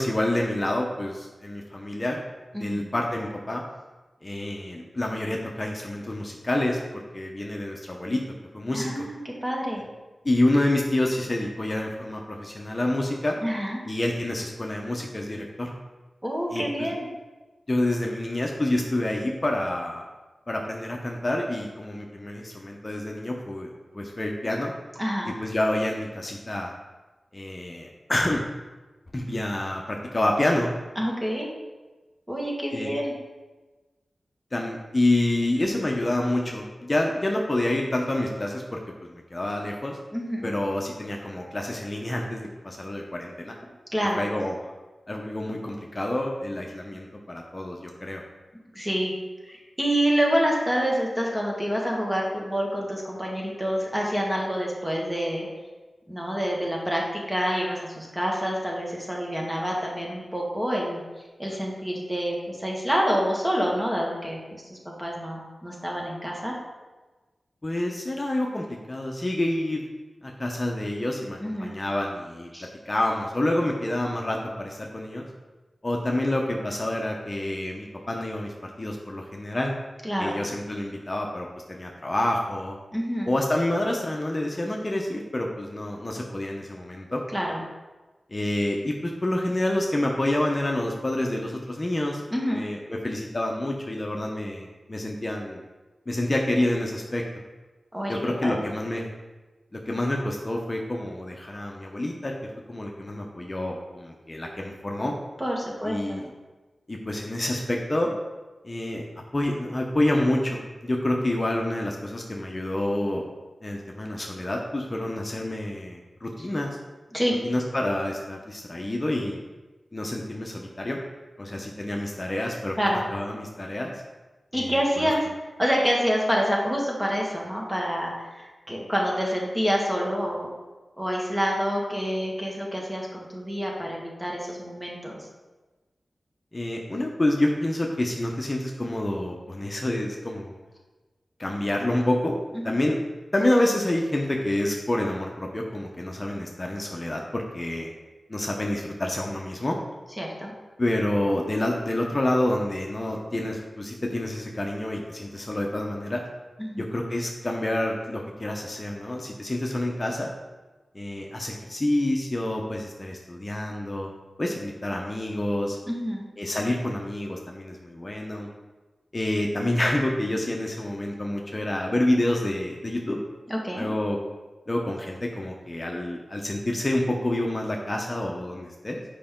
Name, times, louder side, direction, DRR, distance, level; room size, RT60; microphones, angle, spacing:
voice 1, 0.0-2.2 2.6-3.6 4.2-8.2 8.5-9.0 10.2-13.4 13.8-15.7 16.5-16.9 17.7-20.1 20.5-24.7 25.4-26.7 27.3-28.4 29.1-30.7 32.7-32.9 34.5-40.0 40.4-43.5 44.2-44.7 45.1-48.2 67.6-69.8 70.2-72.5 72.8-75.2 75.8-79.7 80.2-82.8 83.2-87.2 88.3-92.2 92.5-95.6 96.1-97.2 98.1-99.1 99.7-102.3 102.7-105.2 105.8-106.3 106.9-108.1 108.6-109.0 109.3-113.3 113.6-116.8 117.4-119.4 119.9-121.0 121.4-124.0 124.5-125.1 136.5-140.5 141.4-142.3 142.6-143.0 143.3-147.9 148.3-149.8 150.8-156.2 156.8-160.3 160.9-164.1 164.4-165.8 166.4-168.5 169.1-173.2 173.8-174.2 174.7-179.0, left 1 dB, 35° left, 0 dB, 0.9 m, -28 dB
voice 2, 2.5-2.9 8.7-9.8 13.4-13.8 16.2-17.1 25.0-25.3 31.0-31.5 32.3-33.1 40.1-40.5 43.9-44.2 48.7-49.1 49.4-55.5 56.1-61.0 61.4-66.5 71.4-71.7 72.5-72.7 80.0-80.3 82.9-83.3 87.3-87.6 92.3-92.6 97.9-98.7 105.4-106.2 111.2-111.3 116.4-116.5 117.1-117.4 122.8-123.0 124.5-125.2 125.6-130.5 131.0-135.2 142.5-142.8 150.2-150.5 156.6-156.9 165.9-166.3 173.5-173.9, equal, 15° right, -2 dB, 1.8 m, -27 dB
6.7 x 5.3 x 3.8 m, 1.2 s
cardioid pair, 50°, 0 cm